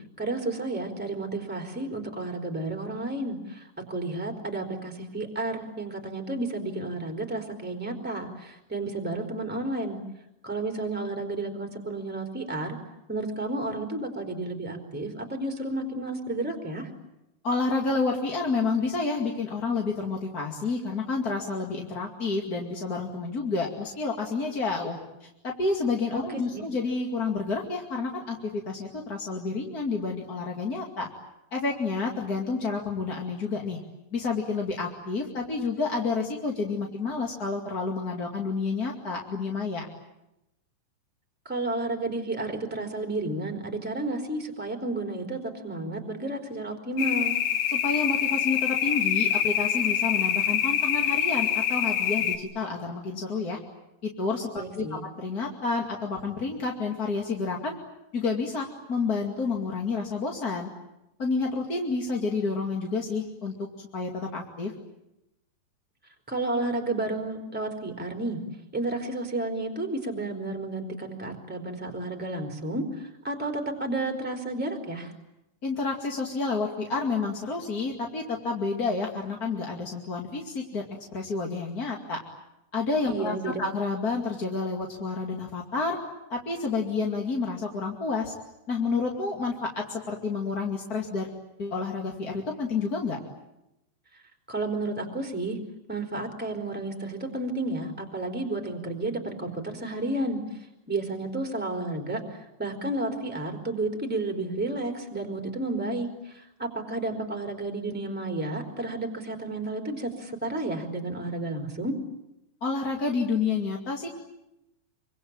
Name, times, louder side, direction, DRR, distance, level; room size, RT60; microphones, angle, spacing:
voice 1, 0.2-10.0 10.4-12.8 13.1-16.9 26.1-26.6 41.4-47.4 54.6-55.0 66.3-68.4 68.7-75.1 83.0-83.6 94.5-95.6 95.9-100.4 100.9-111.9, right 2 dB, ahead, 3 dB, 3.3 m, -32 dB
voice 2, 17.4-31.1 31.5-33.8 34.1-39.8 47.7-53.6 54.0-54.5 54.8-54.9 55.1-57.8 58.1-60.7 61.2-63.5 63.9-64.7 75.6-80.8 81.1-82.2 82.7-86.0 86.3-88.3 88.7-91.3 91.6-93.2 112.6-114.1, left 4 dB, 30° left, 0 dB, 1.9 m, -29 dB
sound 1, 47.0-52.4, left 9 dB, 70° left, 3.2 m, -25 dB
25.5 x 25.0 x 8.8 m, 0.88 s
omnidirectional pair, 5.0 m